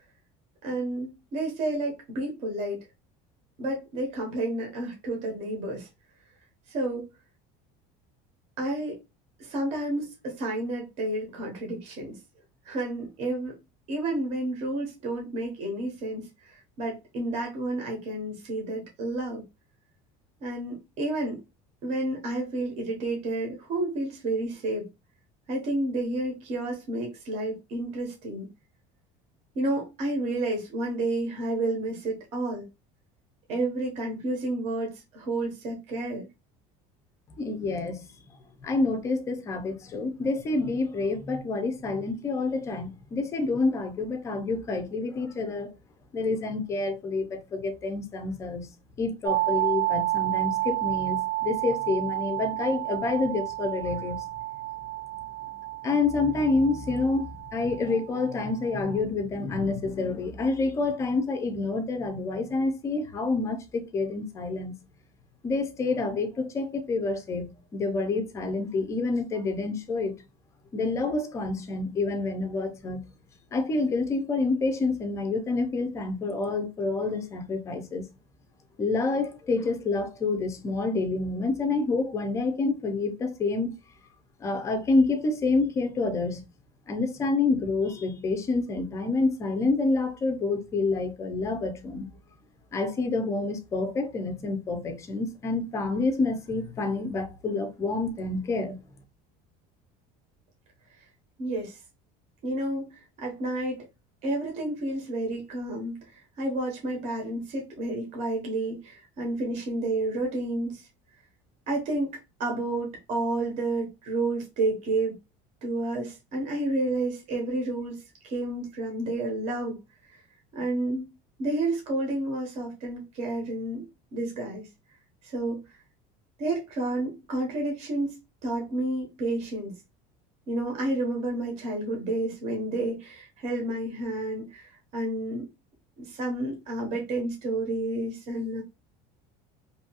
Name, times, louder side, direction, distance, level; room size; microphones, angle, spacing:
voice 1, 0.6-2.8 3.6-5.9 6.7-7.0 8.6-9.0 9.4-12.2 12.7-13.6 13.9-19.4 20.4-21.4 21.8-24.9 25.5-28.5 29.5-32.7 33.5-36.3 101.4-101.8 102.4-103.9 104.2-110.9 111.7-115.2 115.6-119.8 120.1-120.2 120.5-121.1 121.4-124.7 125.2-125.6 126.4-128.1 128.4-129.7 130.5-135.4 136.0-138.6, right 2 dB, 45° right, 0.7 m, -30 dB
voice 2, 37.3-38.0 38.6-45.7 46.1-48.7 49.0-54.2 55.8-64.7 65.4-70.1 70.7-73.0 73.5-78.0 78.8-83.7 84.4-86.4 86.9-92.1 92.7-98.8, left 3 dB, 20° left, 0.4 m, -28 dB
sound 1, 49.3-59.0, right 18 dB, 80° right, 0.4 m, -31 dB
2.6 x 2.2 x 2.7 m
cardioid pair, 175°, 17 cm